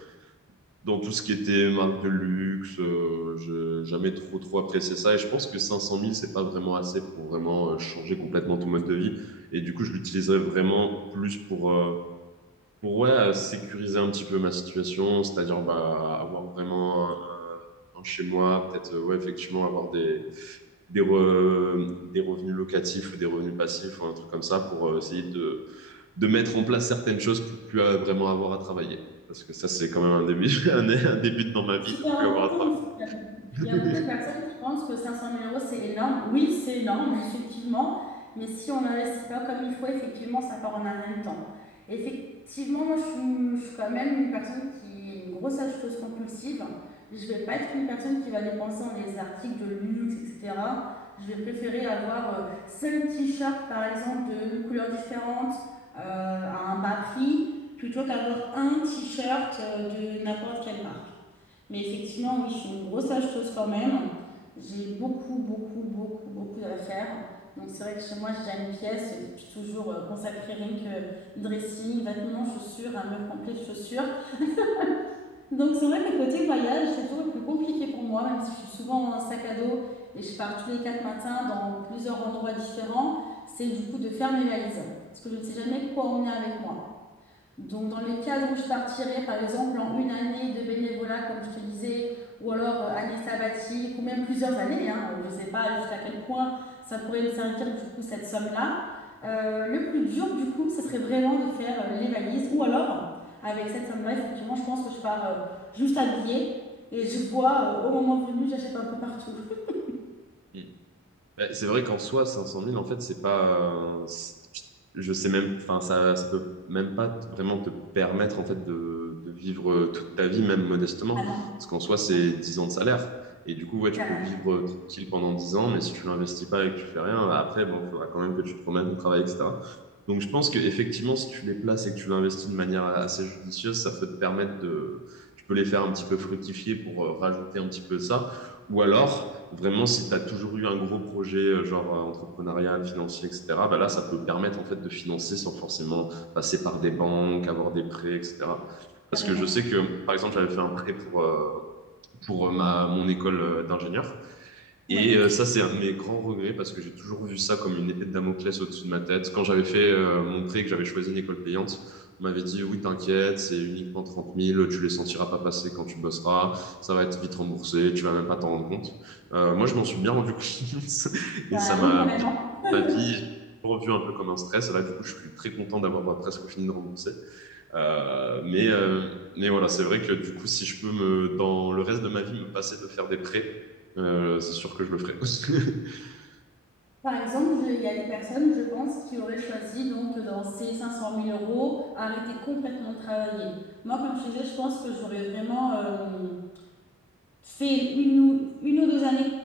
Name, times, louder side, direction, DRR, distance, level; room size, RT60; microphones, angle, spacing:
voice 1, 0.8-9.1 9.5-12.0 12.8-17.6 17.9-20.6 20.9-27.4 27.7-29.0 29.3-32.7 33.5-34.0 110.5-110.7 111.4-114.3 114.9-121.2 121.7-123.1 123.5-124.6 124.9-129.8 130.1-135.0 135.5-139.2 139.5-148.6 149.1-151.6 152.2-154.1 154.4-172.2 172.7-173.2 173.6-183.4 183.9-186.2, right 3 dB, 90° right, 8 dB, 0.8 m, -27 dB
voice 2, 31.9-38.0 38.4-41.4 41.9-42.2 42.5-46.8 47.1-50.9 51.2-55.6 55.9-57.5 57.8-61.0 61.7-64.1 64.6-67.3 67.6-75.0 75.5-79.9 80.1-83.2 83.6-84.9 85.2-86.8 87.6-98.9 99.2-103.1 103.4-105.4 105.7-106.5 106.9-110.0 121.2-121.4 122.0-122.2 124.0-124.3 148.4-148.5 149.1-149.5 154.9-155.1 171.5-173.0 187.0-193.6 193.8-196.4 197.4-199.2, left 1 dB, 10° left, -9 dB, 2.0 m, -29 dB
11.5 x 11.0 x 2.9 m, 1.2 s
head